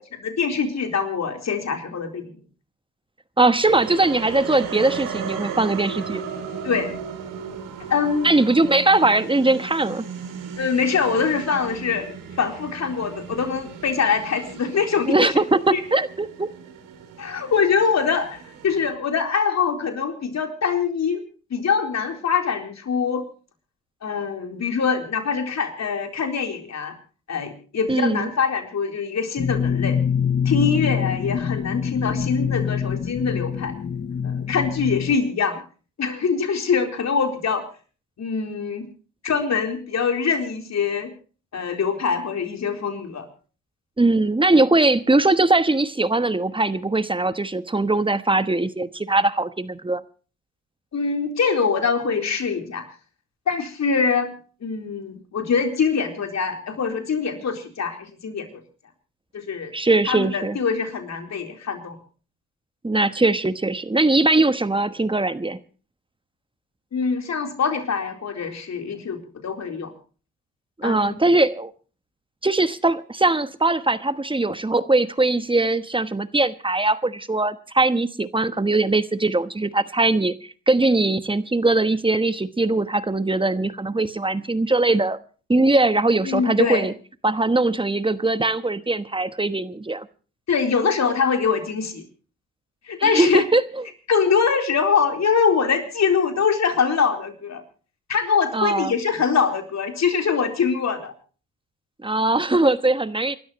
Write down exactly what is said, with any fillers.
选择电视剧当我闲暇时候的背景。啊，是吗？就算你还在做别的事情，你会放个电视剧？对。嗯。那你不就没办法认真看了？嗯，没事，我都是放的是反复看过的，我都能背下来台词的那种电视剧。我觉得我的就是我的爱好可能比较单一，比较难发展出。嗯，比如说哪怕是看呃看电影呀、啊，呃也比较难发展出就是一个新的门类。嗯、听音乐呀、啊，也很难听到新的歌手、新的流派。呃，看剧也是一样，就是可能我比较嗯专门比较认一些呃流派或者一些风格。嗯，那你会比如说就算是你喜欢的流派，你不会想要就是从中再发掘一些其他的好听的歌？嗯，这个我倒会试一下。但是，嗯，我觉得经典作家或者说经典作曲家还是经典作曲家，就是他们的地位是很难被撼动。那确实确实。那你一般用什么听歌软件？嗯，像 Spotify 或者是 YouTube 我都会用。嗯，但是就是像 Spotify 它不是有时候会推一些像什么电台呀、啊，或者说猜你喜欢，可能有点类似这种，就是他猜你根据你以前听歌的一些历史记录，他可能觉得你可能会喜欢听这类的音乐，然后有时候他就会把它弄成一个歌单或者电台推给你这样。对，有的时候他会给我惊喜，但是更多的时候因为我的记录都是很老的歌，他给我推的也是很老的歌、哦、其实是我听过的啊、哦，所以很难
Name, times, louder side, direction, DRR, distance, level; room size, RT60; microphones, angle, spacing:
voice 1, 0.2-2.3 6.6-6.9 7.9-8.3 10.6-15.3 15.7-15.8 17.2-21.2 21.5-23.2 24.0-26.9 27.3-30.0 30.4-33.7 34.2-35.6 36.0-37.6 38.2-38.9 39.2-41.1 41.5-43.3 50.9-52.8 53.5-54.3 54.6-58.6 59.3-59.7 60.1-62.0 66.9-69.9 70.8-71.2 86.2-86.9 90.5-92.0 92.9-93.4 94.1-97.6 98.1-101.1, left 6 dB, 55° left, 4 dB, 4.0 m, -23 dB
voice 2, 3.4-6.3 8.2-10.1 15.1-16.5 27.9-28.3 44.0-50.0 59.7-60.6 62.8-65.6 70.8-71.7 72.4-85.2 85.5-86.9 87.2-90.1 93.0-93.9 98.5-98.9 102.0-103.4, right 2 dB, 15° right, 12 dB, 1.2 m, -21 dB
sound 1, 3.6-18.9, right 6 dB, 70° right, 3.0 m, -36 dB
sound 2, 29.4-35.2, left 7 dB, 30° left, 0.8 m, -25 dB
28.5 x 13.0 x 3.1 m, 0.38 s
hypercardioid pair, 50°, 33 cm